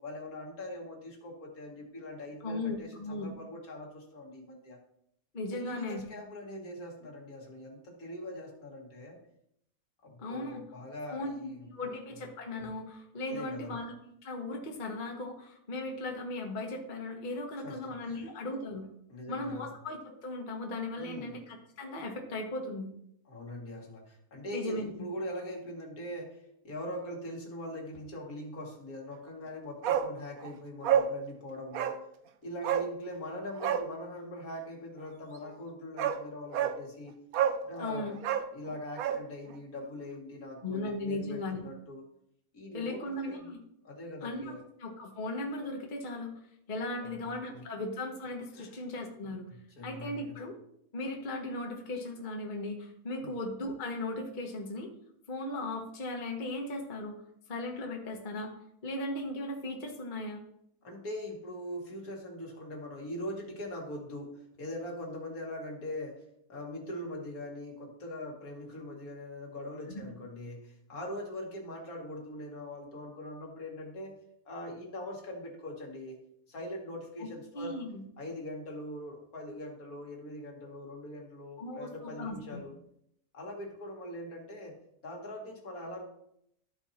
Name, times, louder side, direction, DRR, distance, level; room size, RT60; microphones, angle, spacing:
voice 1, 0.0-4.8 5.5-9.2 10.0-12.0 13.3-13.7 17.6-18.3 19.1-19.6 21.0-21.4 23.3-31.9 32.4-37.1 37.7-38.1 38.5-42.0 42.5-43.5 43.8-44.6 46.9-47.6 48.5-48.7 49.5-50.4 53.2-53.3 60.8-66.1 66.5-74.1 74.5-76.2 76.5-77.8 78.2-82.7 83.3-84.8 85.0-86.1, left 1 dB, 70° left, 0 dB, 2.2 m, -42 dB
voice 2, 2.4-3.3 5.3-6.0 10.2-10.6 11.1-13.9 14.2-18.9 19.3-22.9 24.5-24.9 37.8-38.1 40.6-41.6 42.7-43.6 44.2-46.3 46.7-49.5 49.8-50.5 50.9-54.9 55.3-57.2 57.5-58.5 58.8-60.4 69.9-70.1 77.2-77.3 77.5-78.0 81.6-82.6, left 2 dB, 35° left, 1 dB, 1.2 m, -37 dB
Bark, 29.8-30.1 30.4-30.5 30.8-31.1 31.7-32.0 32.6-32.9 33.6-33.9 35.5-35.6 36.0-36.2 36.5-36.8 37.3-37.6 38.2-39.2 39.5-39.6, right 9 dB, 70° right, 1.1 m, -28 dB
12.0 x 4.5 x 4.2 m, 0.74 s
omnidirectional pair, 1.6 m